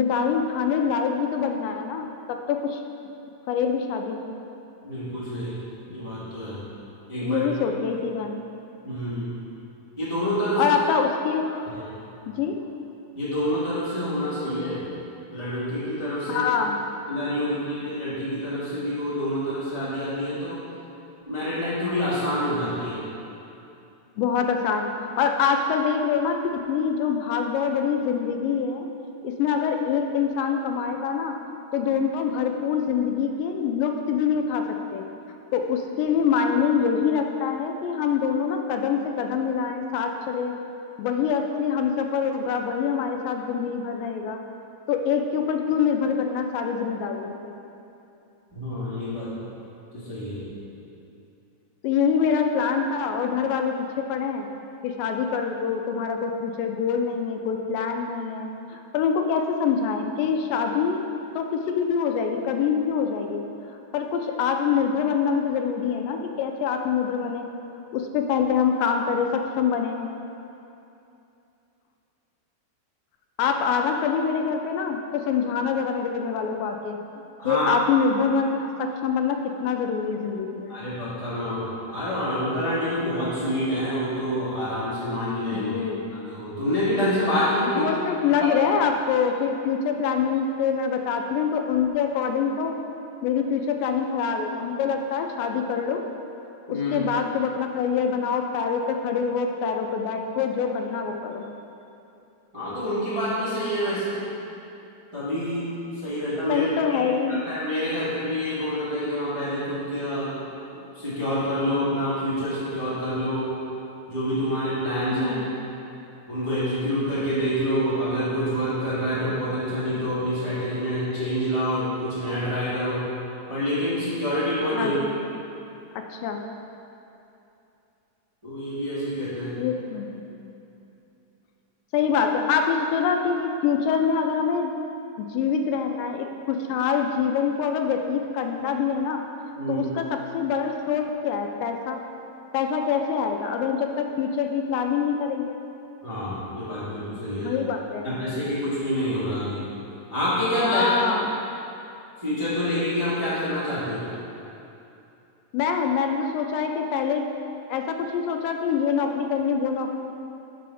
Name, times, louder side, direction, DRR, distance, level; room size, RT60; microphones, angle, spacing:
voice 1, 0.0-2.8 3.5-4.2 7.2-8.4 10.6-11.4 12.3-12.6 16.2-16.8 24.2-28.9 29.2-31.4 31.7-35.1 35.5-40.5 41.0-44.4 44.9-47.5 51.8-53.8 54.1-54.5 54.8-61.0 61.4-63.4 63.9-67.5 67.9-70.1 73.4-77.0 77.4-80.7 85.5-86.0 87.4-92.8 93.2-96.0 96.7-101.5 106.5-107.4 115.1-115.5 124.7-125.2 126.0-126.4 129.6-130.2 131.9-134.7 135.2-139.2 139.7-142.0 142.5-145.5 147.4-148.1 150.6-151.3 155.5-157.3 157.7-160.0, left 6 dB, 85° left, 4 dB, 2.2 m, -25 dB
voice 2, 4.8-5.6 5.9-6.6 7.1-7.4 8.8-9.4 10.0-10.6 11.7-11.9 13.1-14.8 15.3-16.5 17.1-20.6 21.2-23.0 48.5-49.3 49.9-50.4 77.4-77.7 80.7-85.9 86.3-87.8 88.4-88.5 96.7-96.9 102.5-104.1 105.1-105.7 106.0-106.7 107.3-110.3 110.9-113.5 114.1-115.3 116.3-123.1 123.5-125.0 128.4-129.5 139.6-139.9 146.0-147.5 148.0-149.6 150.1-150.8 152.2-154.0, equal, 30° right, -11 dB, 0.5 m, -27 dB
6.3 x 5.4 x 5.5 m, 2.8 s
omnidirectional pair, 4.0 m